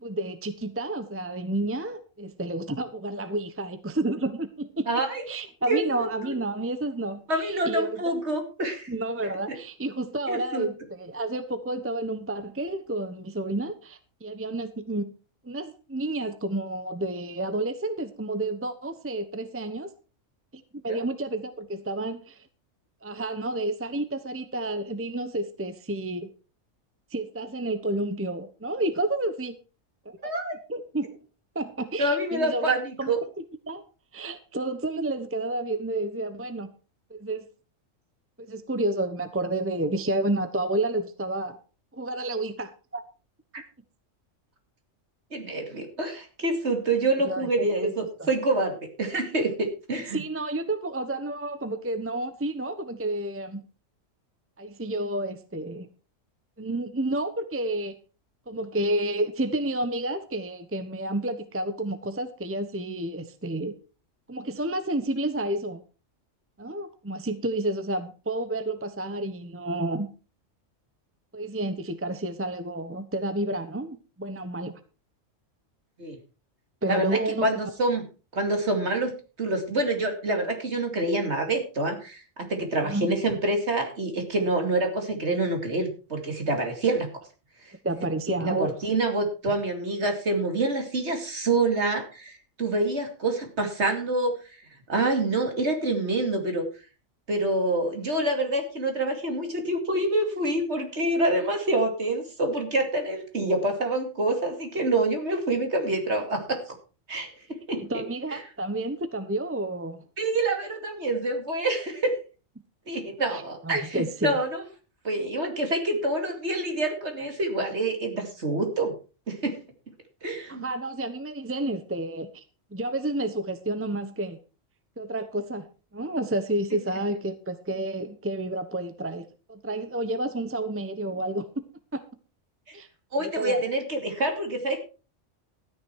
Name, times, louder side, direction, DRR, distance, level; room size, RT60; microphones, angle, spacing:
voice 1, 0.0-4.9 5.3-8.2 8.9-15.1 15.4-19.9 20.5-22.5 23.0-26.3 27.1-29.6 30.0-30.3 30.7-31.1 31.5-33.8 34.1-36.7 37.1-37.5 38.4-41.6 41.9-43.0 47.1-47.9 48.2-48.3 50.1-53.6 54.6-55.9 56.6-57.9 58.5-63.7 64.3-65.8 66.6-70.1 71.3-74.8 76.8-77.6 82.8-83.1 87.8-88.8 107.8-110.0 113.3-114.4 120.5-122.4 122.7-124.4 125.0-125.7 125.9-131.5 131.9-132.0 132.7-132.9 133.2-133.6, right 2 dB, 10° right, 11 dB, 0.9 m, -30 dB
voice 2, 4.9-5.2 5.7-6.3 7.3-8.9 9.2-9.6 10.3-10.7 20.9-21.0 30.2-30.6 32.0-33.2 43.5-43.6 45.3-50.2 76.0-76.2 76.9-78.0 78.3-87.1 88.3-94.4 94.9-96.7 97.3-106.8 107.1-107.9 108.3-108.4 110.2-112.2 112.9-114.6 115.0-118.9 119.3-119.6 120.2-120.7 132.7-132.8 133.1-134.8, right 2 dB, 60° right, 5 dB, 2.7 m, -27 dB
13.5 x 9.7 x 4.6 m, 0.34 s
omnidirectional pair, 1.3 m